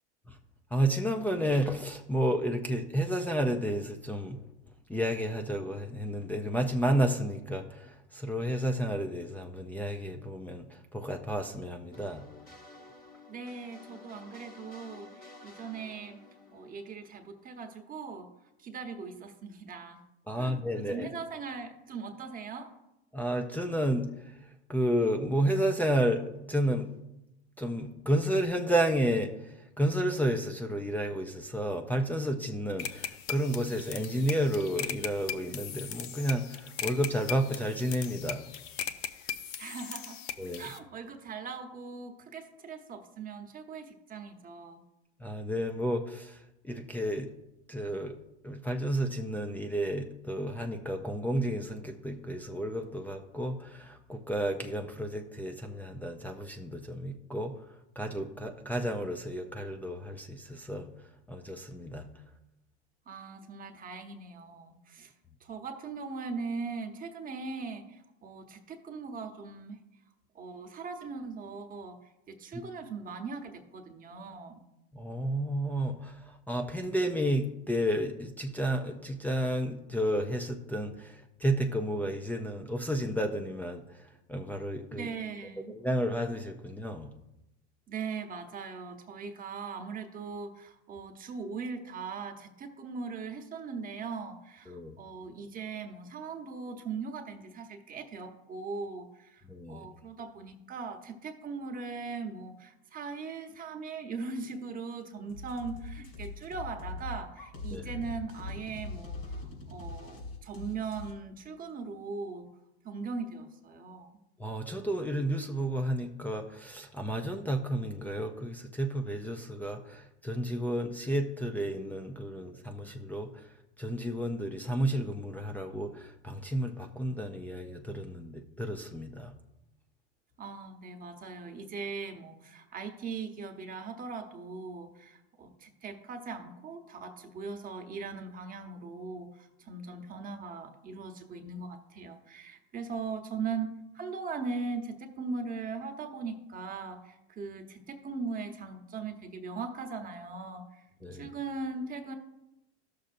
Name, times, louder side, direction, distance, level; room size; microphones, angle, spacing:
voice 1, 0.7-4.5 4.9-12.3 20.3-21.1 23.1-24.4 24.7-26.9 27.6-38.5 40.4-40.7 45.2-47.3 47.7-48.2 48.4-57.6 58.0-60.9 61.3-62.1 72.5-72.6 74.9-85.1 85.7-87.1 94.7-95.0 99.5-99.9 107.7-107.8 114.4-123.5 123.8-129.3 151.0-151.3, equal, 5° left, 0.3 m, -31 dB
sound 1, 11.9-17.7, left 2 dB, 25° left, 1.3 m, -52 dB
voice 2, 13.3-16.2 16.5-18.3 18.6-20.0 20.3-22.7 39.6-40.2 40.6-44.8 63.1-65.1 65.4-69.8 70.3-72.0 72.3-74.6 84.9-85.7 87.9-112.5 112.8-114.1 130.4-150.8 151.1-152.2, right 4 dB, 25° right, 1.0 m, -40 dB
sound 2, 32.8-40.8, left 10 dB, 65° left, 0.7 m, -39 dB
sound 3, 105.3-111.1, left 2 dB, 50° left, 3.0 m, -41 dB
13.5 x 6.5 x 2.6 m
supercardioid pair, 115°, 34 cm